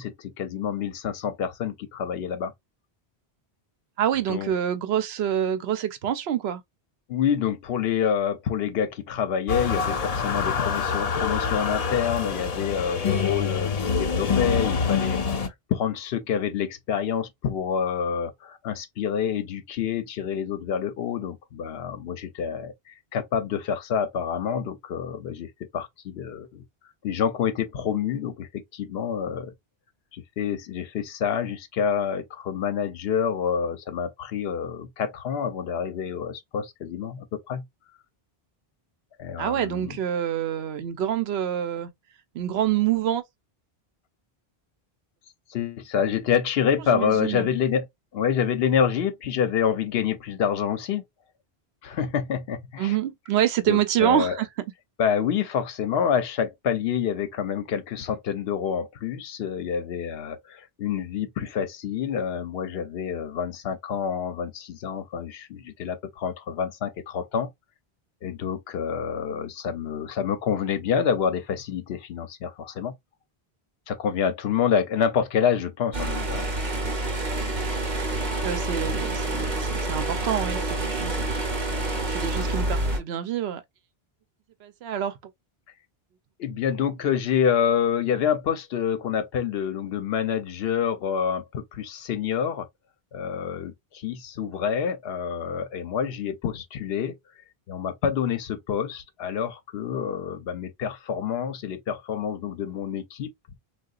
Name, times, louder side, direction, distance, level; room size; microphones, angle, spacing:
voice 1, 0.0-2.5 4.3-4.5 7.1-26.6 27.0-29.5 30.1-37.6 39.2-40.0 45.5-47.9 48.1-51.0 51.8-52.9 53.7-54.4 55.0-67.5 68.2-73.0 73.9-76.4 86.4-92.7 93.1-97.2 97.7-103.3, left 8 dB, 75° left, 0.8 m, -27 dB
voice 2, 4.0-6.6 39.4-41.9 42.3-43.2 46.9-47.5 52.8-54.5 78.4-81.2 82.1-83.6 84.6-85.2, right 10 dB, 80° right, 0.8 m, -26 dB
sound 1, 9.5-15.5, left 5 dB, 45° left, 0.5 m, -26 dB
sound 2, 75.9-83.0, right 2 dB, 50° right, 0.8 m, -27 dB
3.6 x 2.3 x 2.3 m
omnidirectional pair, 1.1 m